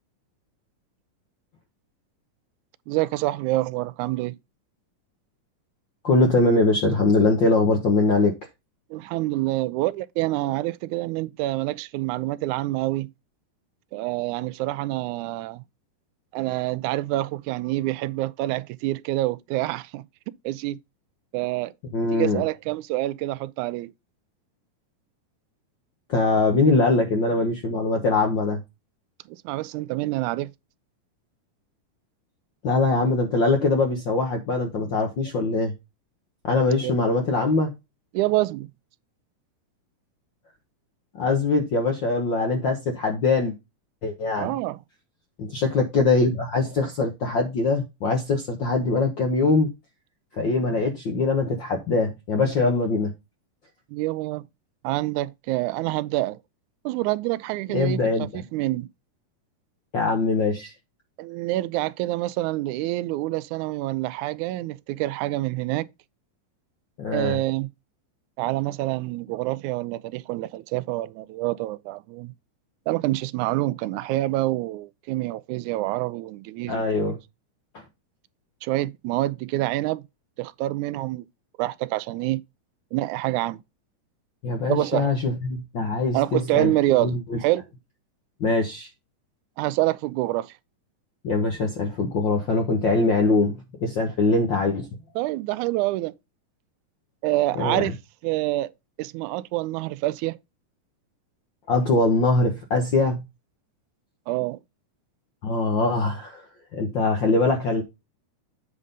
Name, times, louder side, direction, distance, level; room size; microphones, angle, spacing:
voice 1, 2.9-4.4 8.9-13.1 13.9-15.6 16.3-20.0 20.5-20.8 21.3-21.7 22.1-23.9 29.3-30.5 38.1-38.7 44.4-44.8 53.9-54.4 54.8-56.4 56.9-58.9 61.2-65.9 67.1-67.7 68.4-72.3 72.9-76.9 78.6-80.0 80.4-81.3 81.6-82.4 82.9-83.6 84.7-85.1 86.1-87.1 87.4-87.6 89.6-90.5 95.2-96.1 97.2-97.9 98.2-98.7 99.0-100.4 104.3-104.6, right 17 dB, 80° right, 1.8 m, -26 dB
voice 2, 6.0-8.3 21.9-22.4 26.1-28.6 32.6-35.7 36.4-37.7 41.1-43.5 44.0-44.5 45.4-49.7 50.3-53.1 57.7-58.4 59.9-60.7 67.0-67.4 76.7-77.2 77.7-77.8 84.4-86.7 87.0-87.4 88.4-88.9 91.2-94.9 97.5-97.9 101.7-103.2 105.4-106.4 106.7-107.8, left 3 dB, 70° left, 1.1 m, -22 dB
8.4 x 3.7 x 5.2 m
omnidirectional pair, 3.8 m